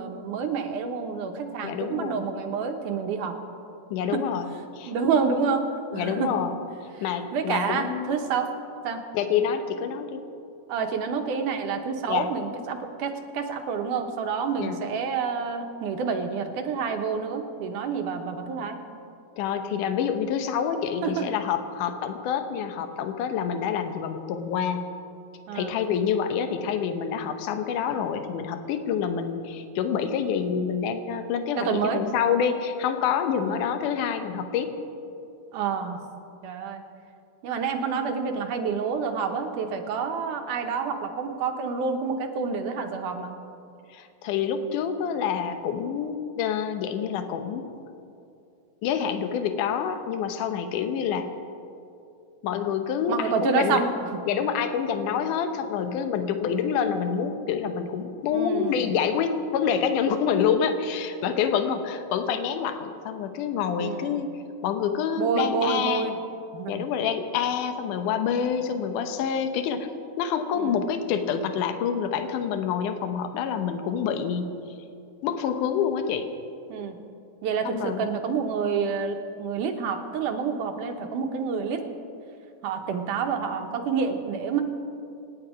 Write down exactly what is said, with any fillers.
mới mẻ đúng không? Rồi khách hàng dạ, đúng bắt đầu một ngày mới thì mình đi họp. Dạ đúng rồi. Đúng không? Đúng không? Dạ đúng rồi. Mà với cả mà... thứ sáu sao? Dạ chị nói, chị cứ nói đi. Ờ, chị nói nốt cái ý này là thứ sáu dạ. mình catch up, catch, catch up rồi đúng không? Sau đó mình dạ. sẽ uh, nghỉ thứ bảy chủ nhật, cái thứ hai vô nữa thì nói gì vào vào thứ hai? Trời, thì làm ví dụ như thứ sáu á chị thì sẽ là họp họp tổng kết nha, họp tổng kết là mình đã làm gì vào một tuần qua. À. Thì thay vì như vậy á, thì thay vì mình đã họp xong cái đó rồi thì mình họp tiếp luôn là mình chuẩn bị cái gì mình đang uh, lên kế hoạch cho tuần sau đi, không có dừng ở đó, thứ hai mình họp tiếp. Ờ, trời ơi. Nhưng mà nếu em có nói về cái việc là hay bị lố giờ họp á thì phải có ai đó hoặc là có có cái, luôn có một cái tool để giới hạn giờ họp mà. Thì lúc trước á là cũng uh, dạng như là cũng giới hạn được cái việc đó, nhưng mà sau này kiểu như là mọi người cứ mọi người còn chưa nói xong. Dạ đúng rồi, ai cũng dành nói hết, xong rồi cứ mình chuẩn bị đứng lên là mình muốn kiểu là mình cũng muốn ừ. đi giải quyết vấn đề cá nhân của mình luôn á, và kiểu vẫn vẫn phải nén lại, xong rồi cứ ngồi cứ mọi người cứ bôi, đang bôi, a bôi. Dạ đúng rồi, đang a xong rồi qua b xong rồi qua c, kiểu như là nó không có một cái trình tự mạch lạc luôn, là bản thân mình ngồi trong phòng họp đó là mình cũng bị mất phương hướng luôn á chị. Ừ. Vậy là thực sự cần phải có một người người lead họp, tức là mỗi một họp lên phải có một cái người lead, họ tỉnh táo và họ có kinh nghiệm để mà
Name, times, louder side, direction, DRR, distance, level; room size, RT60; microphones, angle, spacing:
voice 1, 0.0-3.4 4.1-4.2 4.9-5.7 5.9-6.4 7.0-7.1 7.3-8.5 8.8-9.1 10.7-18.8 21.0-21.3 25.5-25.8 31.6-32.0 33.4-33.7 35.5-36.0 36.4-36.8 37.4-43.4 53.1-54.3 58.3-58.9 63.8-64.2 65.2-66.1 66.5-66.9 70.5-70.7 76.7-77.0 77.4-81.8 82.6-84.6, right 5 dB, 80° right, 5 dB, 2.6 m, -28 dB
voice 2, 1.6-2.2 3.9-4.5 4.7-4.9 5.9-6.5 7.0-8.2 9.1-10.2 12.1-12.3 14.6-14.8 19.4-24.9 25.5-34.8 43.9-47.6 48.8-51.3 52.4-53.8 54.2-64.3 64.6-66.1 66.7-69.9 70.2-74.5 75.2-76.3 77.6-78.1, left 7 dB, 80° left, 8 dB, 2.4 m, -27 dB
26.0 x 9.8 x 5.1 m, 2.6 s
omnidirectional pair, 3.7 m